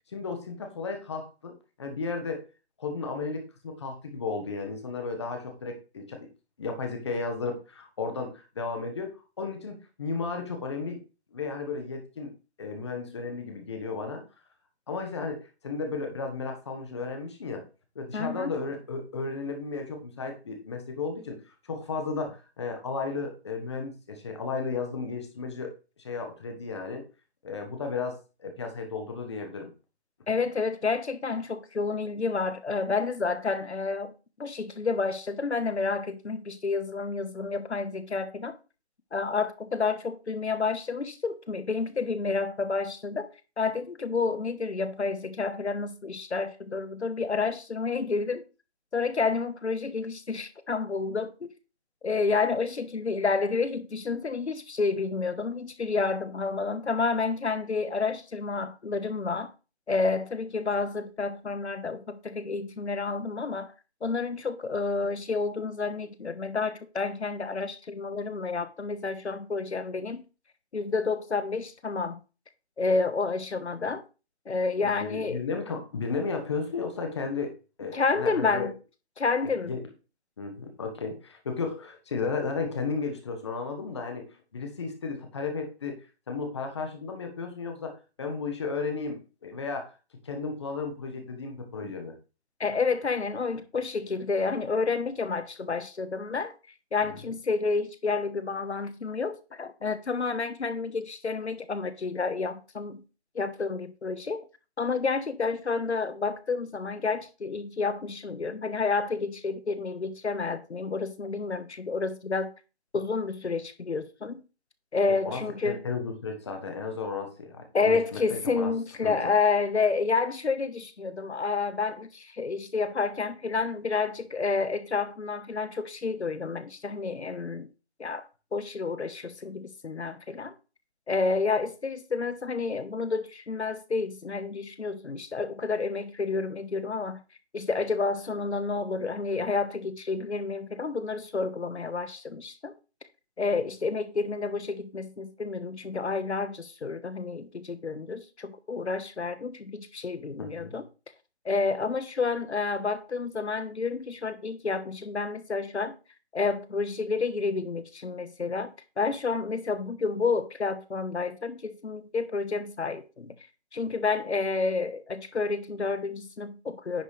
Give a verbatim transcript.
Şimdi o sintaks olayı kalktı. Yani bir yerde kodun amelilik kısmı kalktı gibi oldu yani. İnsanlar böyle daha çok direkt yapay zekaya yazdırıp oradan devam ediyor. Onun için mimari çok önemli ve yani böyle yetkin e, mühendis önemli gibi geliyor bana. Ama işte hani senin de böyle biraz merak salmışsın, öğrenmişsin ya. Böyle dışarıdan hı hı. da öğren, öğrenilebilmeye çok müsait bir meslek olduğu için çok fazla da e, alaylı e, mühendis ya şey alaylı yazılım geliştirmeci şey türedi yani. E, bu da biraz e, piyasayı doldurdu diyebilirim. Evet evet gerçekten çok yoğun ilgi var. Ee, Ben de zaten e, bu şekilde başladım. Ben de merak ettim hep işte yazılım, yazılım, yapay zeka falan. Ee, Artık o kadar çok duymaya başlamıştım ki benimki de bir merakla başladı. Ben dedim ki bu nedir yapay zeka falan nasıl işler şudur budur bir araştırmaya girdim. Sonra kendimi proje geliştirirken buldum. Ee, yani o şekilde ilerledi ve hiç düşünsene hiçbir şey bilmiyordum. Hiçbir yardım almadan tamamen kendi araştırmalarımla e, tabii ki bazı platformlarda ufak tefek eğitimler aldım ama onların çok e, şey olduğunu zannetmiyorum. Yani daha çok ben kendi araştırmalarımla yaptım. Mesela şu an projem benim yüzde doksan beş tamam e, o aşamada. E, yani Birine mi tam- birine mi yapıyorsun yoksa kendi e, kendim herhangi bir ben kendim Ge- Hı hı, okey. Yok yok. Şey zaten, zaten kendin geliştiriyorsun onu anladım da hani birisi istedi, ta- talep etti. Sen bunu para karşılığında mı yapıyorsun yoksa ben bu işi öğreneyim veya ki kendim kullanırım proje dediğim bir proje mi? E, Evet aynen o, o şekilde hani öğrenmek amaçlı başladım ben. Hı Yani hı. kimseyle hiçbir yerle bir bağlantım yok. E, tamamen kendimi geliştirmek amacıyla yaptım, yaptığım bir proje. Ama gerçekten şu anda baktığım zaman gerçekten iyi ki yapmışım diyorum. Hani hayata geçirebilir miyim, geçiremez miyim? Orasını bilmiyorum çünkü orası biraz uzun bir süreç biliyorsun. E, Orası en, Çünkü en uzun süreç zaten. En zor orası yani. Evet Geliştirmekteyken orası kesinlikle sıkıntı. öyle. Yani şöyle düşünüyordum. Aa, Ben ilk işte yaparken falan birazcık e, etrafımdan falan çok şey duydum ben. İşte hani em, ya boş yere uğraşıyorsun gibisinden falan. E, ya ister istemez hani bunu da düşünmez değilsin. Hani düşünüyorsun işte o kadar emek veriyorum ediyorum ama işte acaba sonunda ne olur? Hani hayata geçirebilir miyim falan bunları sorgulamaya başlamıştım. Eee, işte emeklerimin de boşa gitmesini istemiyordum çünkü aylarca sürdü, hani, gece gündüz. Çok uğraş verdim çünkü hiçbir şey Hı hı. bilmiyordum. Eee, ama şu an, eee, baktığım zaman diyorum ki şu an iyi ki yapmışım. Ben mesela şu an, eee, projelere girebilmek için mesela, ben şu an mesela bugün bu platformdaysam kesinlikle projem sayesinde. Çünkü ben, eee, açık öğretim dördüncü sınıf okuyorum.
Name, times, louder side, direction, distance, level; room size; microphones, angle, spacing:
voice 1, 0.1-1.5 1.8-2.4 2.8-6.3 6.6-9.1 9.4-11.0 11.3-12.3 12.6-14.2 14.9-17.6 17.9-21.4 21.7-25.7 26.0-27.0 27.4-29.7 74.8-78.7 79.7-79.8 80.4-89.9 90.2-92.1 115.2-118.7 119.0-119.3 150.4-150.7, left 4 dB, 25° left, 1.4 m, -34 dB
voice 2, 18.1-18.5 30.3-34.1 34.4-38.5 39.1-43.3 43.6-48.4 48.9-51.5 52.0-59.5 59.9-63.7 64.0-70.2 70.7-72.2 72.8-74.0 74.5-75.4 77.9-78.7 79.2-79.7 91.8-91.9 92.6-96.5 96.9-103.0 103.3-104.4 104.8-112.5 112.9-114.4 114.9-115.8 117.7-127.7 128.0-128.2 128.5-130.5 131.1-137.2 137.5-142.7 143.4-150.9 151.4-156.0 156.3-163.3 163.7-167.0, left 4 dB, 80° left, 1.4 m, -29 dB
10.0 x 6.5 x 3.3 m
figure-of-eight pair, 165°, 33 cm